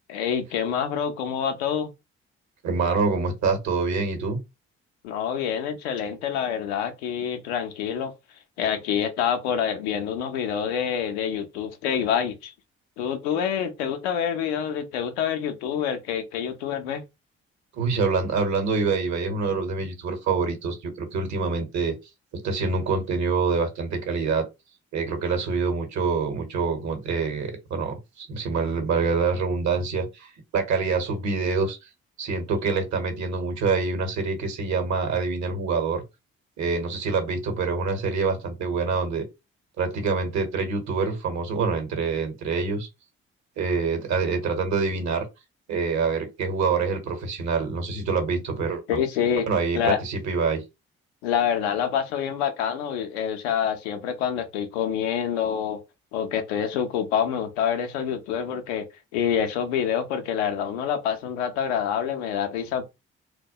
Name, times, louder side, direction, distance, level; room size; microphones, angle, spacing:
voice 1, 0.1-1.9 5.0-8.1 8.6-12.5 13.0-17.0 48.9-49.5 49.7-50.0 51.2-55.8 56.1-58.9 59.1-62.8, left 8 dB, 90° left, 0.5 m, -26 dB
voice 2, 2.6-4.4 17.8-22.0 22.3-24.5 24.9-31.8 32.2-36.0 36.6-39.2 39.8-42.9 43.6-45.2 45.7-49.0 49.5-50.6, right 4 dB, 60° right, 0.9 m, -26 dB
2.2 x 2.1 x 2.6 m
hypercardioid pair, 45°, 31 cm